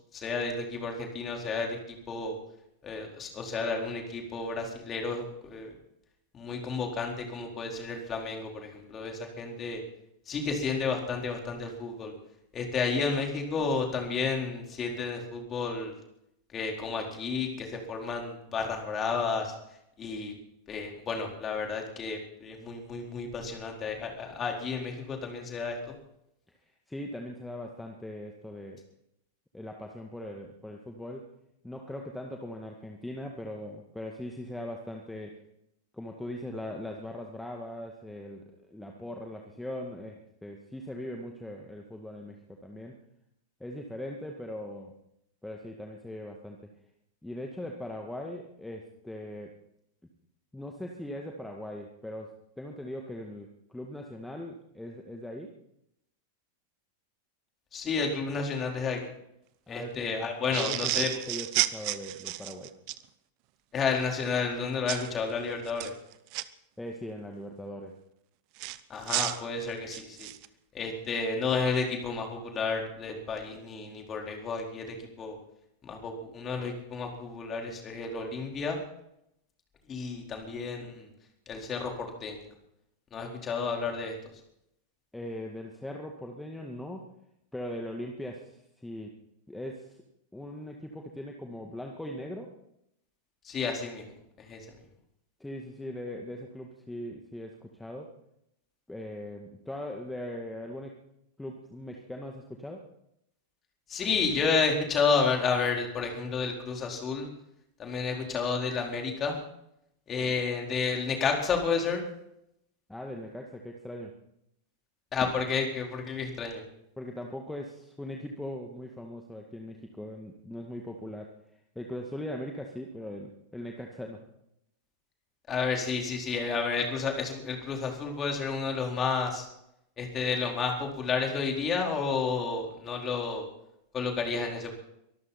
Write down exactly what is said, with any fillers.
sea del equipo argentino, sea del equipo, eh, o sea de algún equipo brasilero eh, muy convocante como puede ser el Flamengo, por ejemplo. Esa gente sí que siente bastante, bastante el fútbol. Este, ahí en México también sienten el fútbol que, como aquí, que se forman barras bravas y eh, bueno, la verdad es que es muy, muy, muy apasionante. A- a- Allí en México también se da esto. Sí, también se da bastante esto de eh, la pasión por el, por el fútbol. No creo que tanto como en Argentina, pero, pero sí, sí se da bastante, como tú dices, la- las barras bravas, el- la porra, la afición. Este, sí se vive mucho el fútbol en México también. Es diferente, pero, pero sí, también se vive bastante. Y de hecho de Paraguay, este, no sé si es de Paraguay, pero tengo entendido que el Club Nacional es, es de ahí. Sí, el Club Nacional es ahí. Ah, es, Este, ah, bueno, es no el sé, único que yo he escuchado de, de Paraguay. es el Nacional, ¿dónde lo has escuchado? La Libertadores. Eh, sí, en la Libertadores. Ajá, puede ser que sí, sí. Este, no es el equipo más popular del país, ni, ni por lejos. Aquí el equipo más popu- uno de los equipos más populares es el Olimpia y también el Cerro Porteño. ¿No has escuchado hablar de estos? Eh, del Cerro Porteño no, pero del Olimpia sí. Es un equipo que tiene como blanco y negro. Sí, así mismo, es ese mismo. Sí, sí, sí, de, de ese club sí, sí he escuchado. Eh, ¿tú ha- de algún e- club mexicano has escuchado? Sí, yo he escuchado hablar, hablar, por ejemplo, del Cruz Azul, también he escuchado del América, eh, del Necaxa puede ser. Ah, del Necaxa, qué extraño. Ah, ¿por qué? ¿Por qué extraño? Porque tampoco es un equipo muy famoso aquí en México, n- no es muy popular. El Cruz Azul y el América sí, pero el, el Necaxa no. A ver, sí, sí, sí. A ver, el Cruz, A- es- el Cruz Azul puede ser uno de los más, este, de los más populares, lo diría, o no lo colocarías en ese.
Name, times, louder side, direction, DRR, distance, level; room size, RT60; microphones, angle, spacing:
voice 1, 0.1-1.8 2.1-2.4 2.8-5.7 6.3-9.8 10.3-12.1 12.5-15.9 16.5-19.5 20.0-20.3 20.7-25.8 57.7-59.0 59.7-61.1 63.7-65.9 68.9-70.3 70.7-75.4 75.9-78.8 79.9-81.1 81.5-81.9 82.2-82.4 83.1-84.1 93.4-94.0 94.5-94.6 103.9-107.3 107.8-109.3 110.1-112.0 115.1-116.6 125.5-129.5 130.0-133.5 133.9-134.7, left 5 dB, 25° left, 2 dB, 4.3 m, -31 dB
voice 2, 26.9-28.8 29.5-31.3 31.6-35.4 35.9-42.4 42.6-43.0 43.6-44.9 45.4-46.7 47.2-49.5 50.5-55.5 59.7-60.1 60.5-62.7 66.8-67.9 85.1-87.1 87.5-89.1 89.5-90.0 90.3-92.5 95.4-98.1 98.9-101.0 101.4-102.9 112.9-114.1 117.0-121.3 121.8-124.2, left 1 dB, 5° left, 1 dB, 2.0 m, -40 dB
sound 1, 60.5-63.0 64.9-65.1 65.7-66.4 68.6-70.5, right 18 dB, 45° right, 0.9 m, -31 dB
24.0 x 14.0 x 4.4 m, 0.78 s
figure-of-eight pair, 90°, 0 cm